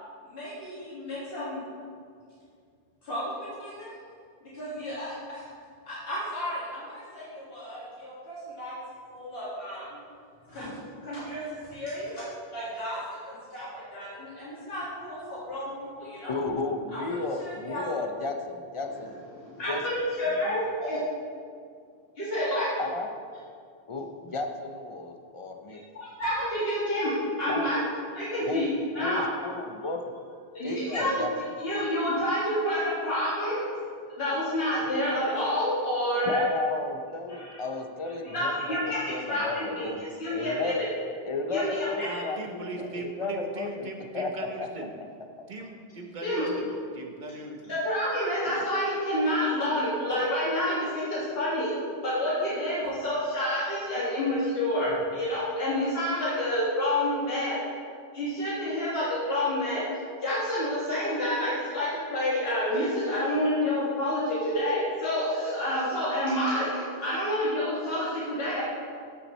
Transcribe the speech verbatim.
maybe make some trouble between them because yeah, I, I, I'm sorry. I'm gonna say your uh, your personality full of um conspiracy theories, like gossip and stuff like that, and, and it's not cool for grown people, you know. Who, who, I'm me or sure me or Jackson? Jackson. I'm pretty sure. If, you say what? Uh-huh. Who, Jackson or or me? What's happened to you, Tim? I'm not listening to you now. You, you, you were trying to find a problem that was not there at all, or no, no, I was telling, I was telling. No, you keep interrupting me. Just give me a minute. Give me a minute. Tim, please, Tim, Tim, Tim, Tim, Tim, can you listen? Tim, Tim, can you listen? Tim, can you listen? The problem is that's why you cannot learn. Like right now, you think it's funny, but what you did was so childish and immature, you know. And you sound like a grown man. You should behave like a grown man. Jackson was saying that I just like to play uh, music. I don't want to deal with politics today. So, uh, so am I. I don't want to deal with politics today.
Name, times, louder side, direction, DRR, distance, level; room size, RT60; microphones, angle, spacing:
voice 1, 0.3-1.7 3.0-3.2 3.6-3.9 4.5-5.4 5.9-8.8 9.1-9.9 10.5-10.8 11.0-12.2 12.5-13.0 13.3-15.7 16.0-16.3 16.9-17.8 19.4-21.0 22.2-22.7 25.7-27.8 28.1-28.7 28.9-29.2 30.5-31.2 31.6-33.7 34.1-36.5 37.3-37.6 38.2-39.9 40.2-40.7 41.5-42.2 46.2-46.5 47.7-51.7 52.0-57.6 58.1-59.9 60.2-68.6, left 1 dB, 65° left, -11 dB, 2.4 m, -29 dB
voice 2, 16.3-19.2 19.6-19.8 20.2-20.6 21.0-21.1 22.8-23.1 23.9-25.8 27.5-27.7 28.4-28.6 29.0-30.1 30.6-31.3 36.2-40.0 40.3-40.8 41.2-43.9 44.1-44.7, left 3 dB, 35° left, 4 dB, 0.6 m, -33 dB
voice 3, 42.0-44.9 45.5-47.7 48.4-48.6, right 3 dB, 50° right, 3 dB, 1.0 m, -39 dB
14.5 x 5.8 x 3.2 m, 2.2 s
omnidirectional pair, 1.1 m